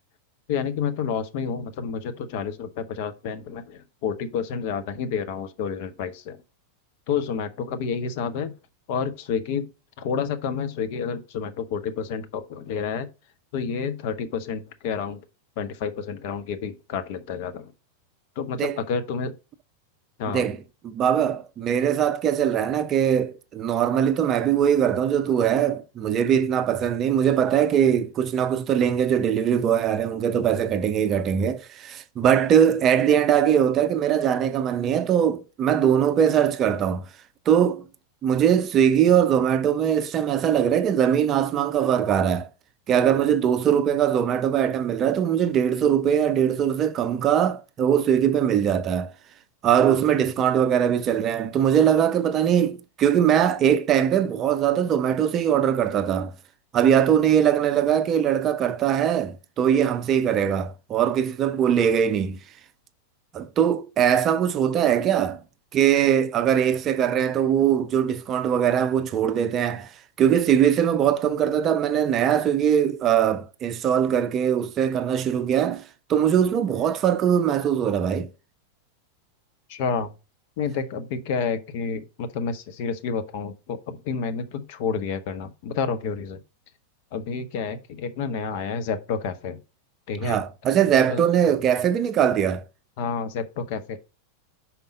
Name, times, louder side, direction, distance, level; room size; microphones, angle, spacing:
voice 1, 0.5-6.4 7.1-8.5 8.9-9.7 10.0-13.1 13.5-15.2 15.6-17.7 18.4-19.4 20.2-20.5 79.7-80.1 80.6-86.4 87.1-89.6 90.1-90.4 91.1-91.2 93.0-94.0, left 6 dB, 50° left, 0.8 m, -29 dB
voice 2, 20.3-20.6 20.8-37.1 37.5-37.9 38.2-42.5 42.9-49.1 49.6-56.3 56.7-62.4 63.3-65.4 65.7-78.3 90.2-92.6, right 9 dB, 30° right, 0.5 m, -21 dB
5.4 x 4.4 x 5.0 m
figure-of-eight pair, 90°, 0 cm